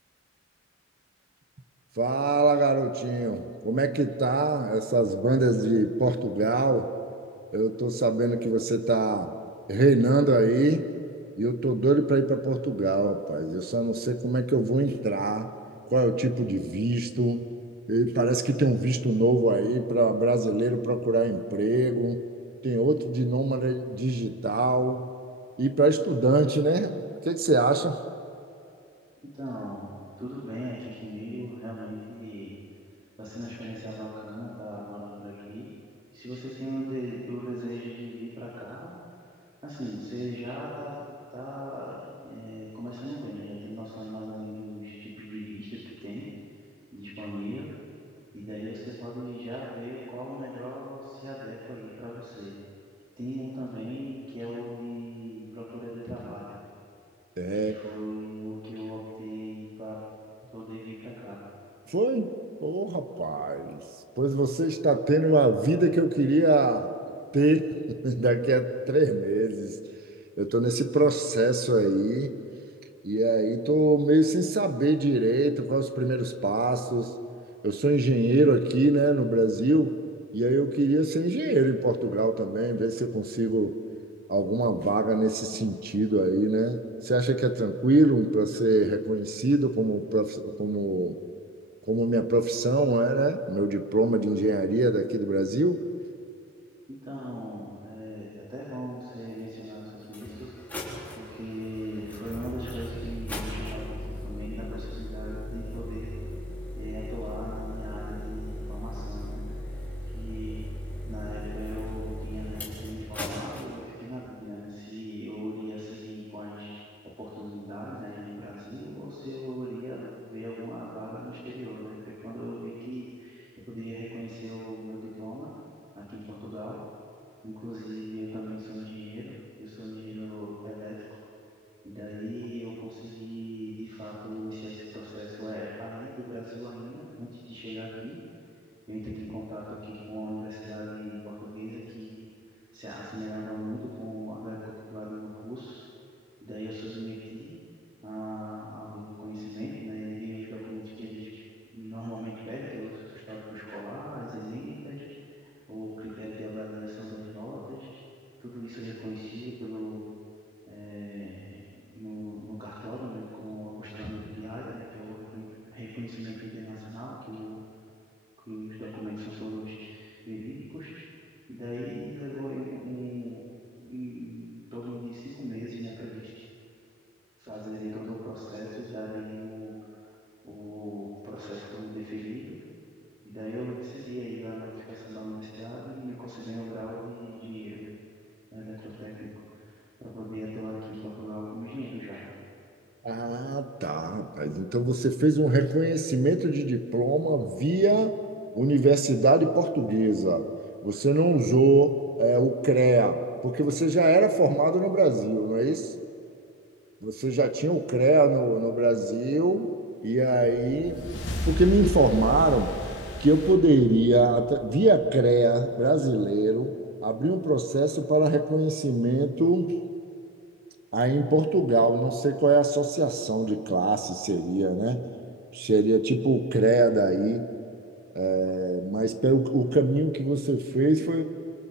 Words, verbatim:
Fala, garotinho. Como é que tá essas bandas de Portugal? Eu tô sabendo que você tá reinando aí e eu tô doido para ir para Portugal, rapaz. Eu só não sei como é que eu vou entrar, qual é o tipo de visto. E parece que tem um visto novo aí para brasileiro procurar emprego. Tem outro de nômade digital e para estudante, né? O que que você acha? Então, tudo bem, a gente veio realmente está sendo uma experiência bacana, tá morando por aqui. E se você tem o, de- o desejo de vir para cá, assim, você já tá, tá é, começando bem, né? Já tem noção aí mais ou menos dos tipos de visto que tem disponível. E daí você pode já ver qual o melhor se adequa aí para você. Tem um também que é o de procura de trabalho, que foi o que eu optei para poder vir para cá. Foi? Ô, rapaz, pois você está tendo a vida que eu queria ter daqui a três meses. Eu estou nesse processo aí, e aí estou meio sem saber direito quais os primeiros passos. Eu sou engenheiro aqui, né, no Brasil, e aí eu queria ser engenheiro em Portugal também, ver se eu consigo alguma vaga nesse sentido aí, né? Você acha que é tranquilo para ser reconhecido como, prof- como como minha profissão é, né? Meu diploma de engenharia daqui do Brasil. Então, é até bom você mencionar sobre isso, porque foi uma das coisas que me chamou a atenção também, da possibilidade de poder eh, atuar na minha área de formação, né? Que na época eu tinha recém me formado, eu fiquei na dúvida, né, se eu iria seguir com as oportunidades aí no Brasil ou se eu iria ver alguma vaga no exterior, né? Foi quando eu vi que eu poderia reconhecer o meu diploma aqui em Portugal. Inclusive, eu também sou engenheiro, eu sou engenheiro elétrico, e daí eu consegui, de fato, iniciar esse processo é, aí do Brasil ainda, antes de chegar aqui. Eu entrei em contato aqui com a Universidade Portuguesa, que se assemelhava muito com a grade curricular do meu curso, e daí eu submeti a, ao reconhecimento, né, enviei os documentos que eles normalmente pedem, que é o histórico escolar, as ementas, o critério de avaliação das notas, tudo isso reconhecido pelo, eh, no, no cartório, né, com mostrando de área, né, que é o reconhecimento internacional, que, o, que os documentos são todos verídicos, e daí levou aí um, um, em torno de cinco meses, né, para eles fazerem todo o processo e darem o, o processo como deferido. E daí eu recebi aí a notificação da universidade e me concederam um grau de engenheiro eletrotécnico para poder atuar aqui em Portugal como engenheiro já. Ah, tá, rapaz. Então você fez um reconhecimento de diploma via Universidade Portuguesa. Você não usou, é, o CREA, porque você já era formado no Brasil, não é isso? Você já tinha o CREA no, no Brasil, e aí, porque me informaram que eu poderia, atra- via CREA brasileiro, abrir um processo para reconhecimento aí em Portugal. Não sei qual é a associação de classe seria, né? Seria tipo o CREA daí, mas pelo o caminho que você fez foi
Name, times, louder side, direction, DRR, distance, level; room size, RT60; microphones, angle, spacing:
voice 1, 2.0-6.9 7.5-9.4 9.7-10.8 11.4-15.5 15.9-17.5 17.9-22.2 22.6-25.1 25.6-26.9 27.2-28.0 57.4-57.8 61.9-62.3 62.6-63.8 64.2-66.9 67.3-69.7 70.4-72.3 73.0-77.1 77.6-79.9 80.3-83.8 84.3-86.8 87.0-91.2 91.9-95.8 193.0-198.1 198.5-200.5 200.8-205.9 207.0-209.7 210.0-211.1 211.5-212.7 213.2-216.7 217.0-219.7 220.9-225.1 225.5-227.5 228.1-231.2, right 2 dB, 55° right, 10 dB, 1.0 m, -23 dB
voice 2, 29.3-29.9 30.2-32.5 33.2-35.7 36.1-39.0 39.6-41.0 41.3-42.0 42.2-46.3 46.9-47.7 48.3-52.5 53.2-56.6 57.5-60.0 60.5-61.4 96.9-100.5 101.1-106.1 106.8-110.6 111.1-116.7 117.2-123.4 123.7-125.5 125.9-126.8 127.4-129.3 129.6-131.2 131.8-138.2 138.9-142.3 142.7-145.7 146.4-147.5 148.0-151.3 151.7-157.9 158.4-160.0 160.7-167.6 168.5-170.9 171.5-173.4 173.8-176.3 177.4-180.1 180.4-182.6 183.2-187.9 188.5-189.3 189.5-192.3, equal, 30° right, -7 dB, 4.2 m, -39 dB
sound 1, 99.4-99.5 100.0-113.6, left 1 dB, 10° left, 4.8 m, -37 dB
sound 2, 210.6-215.0, equal, 85° left, 3.3 m, -33 dB
30.0 x 27.5 x 4.3 m, 2.6 s
head